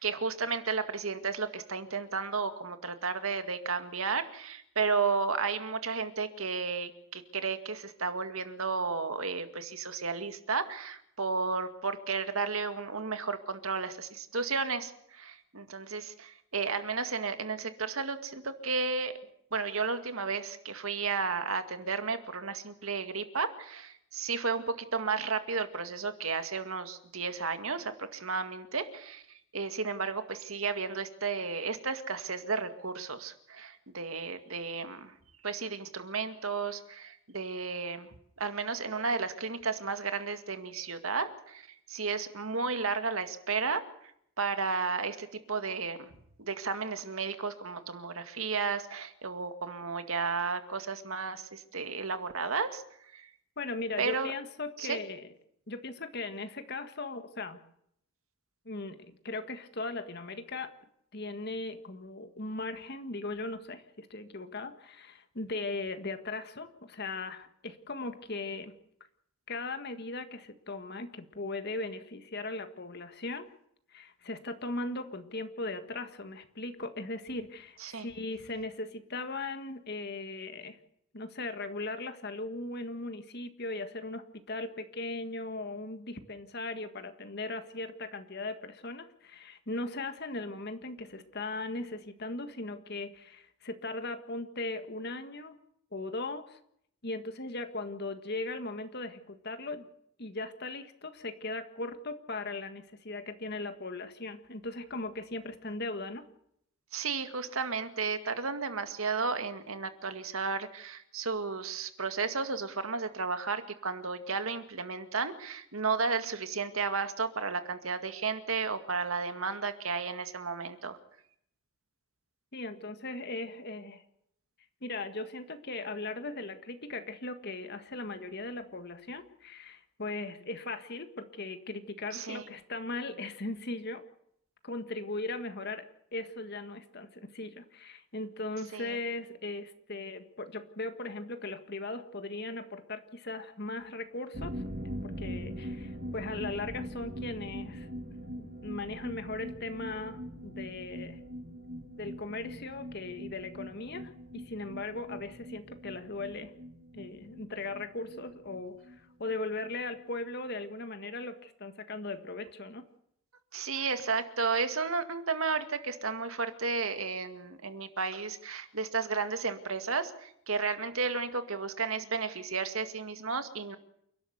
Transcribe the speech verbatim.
que justamente la presidenta es lo que está intentando como tratar de, de cambiar, pero hay mucha gente que, que cree que se está volviendo, eh, pues sí, socialista por, por querer darle un, un mejor control a estas instituciones. Entonces, eh, al menos en el, en el sector salud, siento que, bueno, yo la última vez que fui a, a atenderme por una simple gripa, sí fue un poquito más rápido el proceso que hace unos diez años aproximadamente. Eh, sin embargo, pues sigue habiendo este, esta escasez de recursos, de, de, pues sí, de instrumentos, de, al menos en una de las clínicas más grandes de mi ciudad, sí es muy larga la espera para este tipo de, de exámenes médicos como tomografías o como ya cosas más este, elaboradas. Bueno, mira, Pero, yo pienso que, ¿sí? yo pienso que en ese caso, o sea, creo que toda Latinoamérica tiene como un margen, digo yo, no sé si estoy equivocada, de, de atraso. O sea, es como que cada medida que se toma que puede beneficiar a la población se está tomando con tiempo de atraso, ¿me explico? Es decir, sí. si se necesitaban... Eh, no sé, regular la salud en un municipio y hacer un hospital pequeño o un dispensario para atender a cierta cantidad de personas, no se hace en el momento en que se está necesitando, sino que se tarda, ponte, un año o dos, y entonces ya cuando llega el momento de ejecutarlo y ya está listo, se queda corto para la necesidad que tiene la población. Entonces como que siempre está en deuda, ¿no? Sí, justamente, tardan demasiado en, en actualizar sus procesos o sus formas de trabajar, que cuando ya lo implementan no da el suficiente abasto para la cantidad de gente o para la demanda que hay en ese momento. Sí, entonces, eh, eh, mira, yo siento que hablar desde la crítica, que es lo que hace la mayoría de la población, pues es fácil, porque criticar Sí, lo que está mal es sencillo, contribuir a mejorar eso ya no es tan sencillo. sí, Entonces, este, por- yo veo, por ejemplo, que los privados podrían aportar quizás más recursos, porque pues a la larga son quienes manejan mejor el tema de, del comercio que, y de la economía, y sin embargo a veces siento que les duele eh, entregar recursos o, o devolverle al pueblo de alguna manera lo que están sacando de provecho, ¿no? sí, exacto. Es un, un tema ahorita que está muy fuerte en, en mi país, de estas grandes empresas que realmente lo único que buscan es beneficiarse a sí mismos y no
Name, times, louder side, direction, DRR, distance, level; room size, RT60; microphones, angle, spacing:
voice 1, 0.0-19.1 19.5-29.2 29.5-35.1 35.4-43.8 44.4-46.1 46.4-52.8 53.1-53.3 54.0-54.3 54.8-55.0 77.8-78.1 106.9-121.0 132.1-132.4 138.7-139.0 163.5-173.8, right 4 dB, 85° right, 9 dB, 2.1 m, -33 dB
voice 2, 53.6-55.3 55.7-57.6 58.7-60.7 61.1-68.7 69.5-73.5 73.9-80.8 81.1-95.6 95.9-96.6 97.0-99.8 100.2-106.2 122.5-124.0 124.8-134.0 134.6-135.9 136.1-144.6 145.0-147.9 148.4-151.2 152.0-156.5 156.9-162.8, left 2 dB, 50° left, 9 dB, 1.7 m, -38 dB
sound 1, 144.3-159.7 160.0-160.1 160.4-160.5, equal, 40° right, 2.0 m, -42 dB
29.0 x 12.5 x 8.0 m, 0.71 s
head